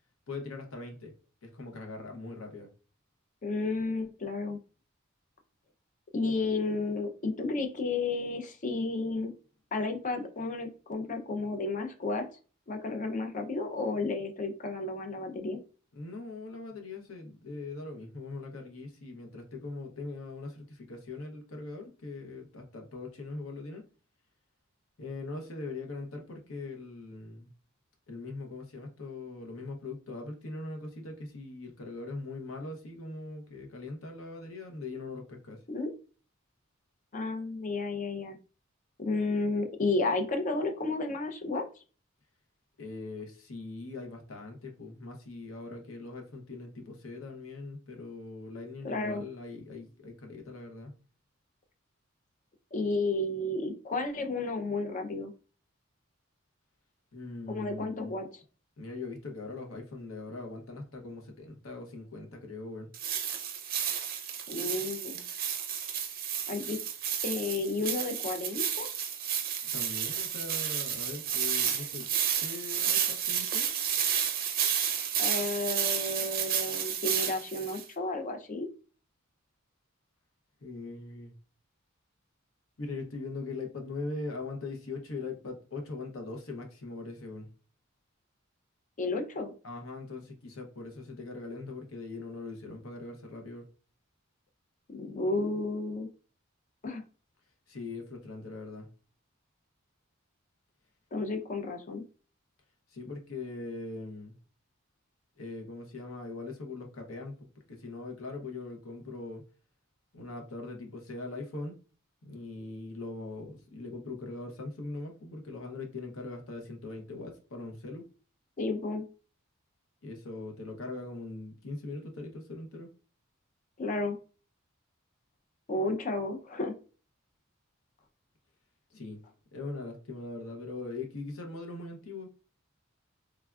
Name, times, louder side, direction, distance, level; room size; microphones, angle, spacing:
voice 1, 0.3-1.1 1.4-2.7 15.9-23.8 25.0-27.5 28.1-35.6 42.8-51.0 57.1-58.1 58.8-62.9 69.6-72.1 72.4-73.7 80.6-81.3 82.8-87.5 89.6-93.7 97.7-98.9 102.9-104.3 105.4-109.4 110.1-111.8 112.2-118.0 120.0-122.9 128.9-129.2 129.5-132.3, left 3 dB, 75° left, 0.7 m, -41 dB
voice 2, 3.4-4.6 6.1-9.3 9.7-12.3 12.7-15.6 35.7-35.9 37.1-38.4 39.0-41.6 48.8-49.2 52.7-55.3 57.5-58.4 64.5-65.2 66.5-66.8 67.2-68.9 75.2-78.7 89.0-89.5 94.9-96.1 96.8-97.0 101.1-102.0 118.6-119.0 123.8-124.2 125.7-126.7, left 3 dB, 40° left, 0.5 m, -32 dB
walking-on-leaves crunchy day-time, 62.9-77.8, right 8 dB, 45° right, 0.5 m, -31 dB
3.3 x 2.3 x 2.3 m
head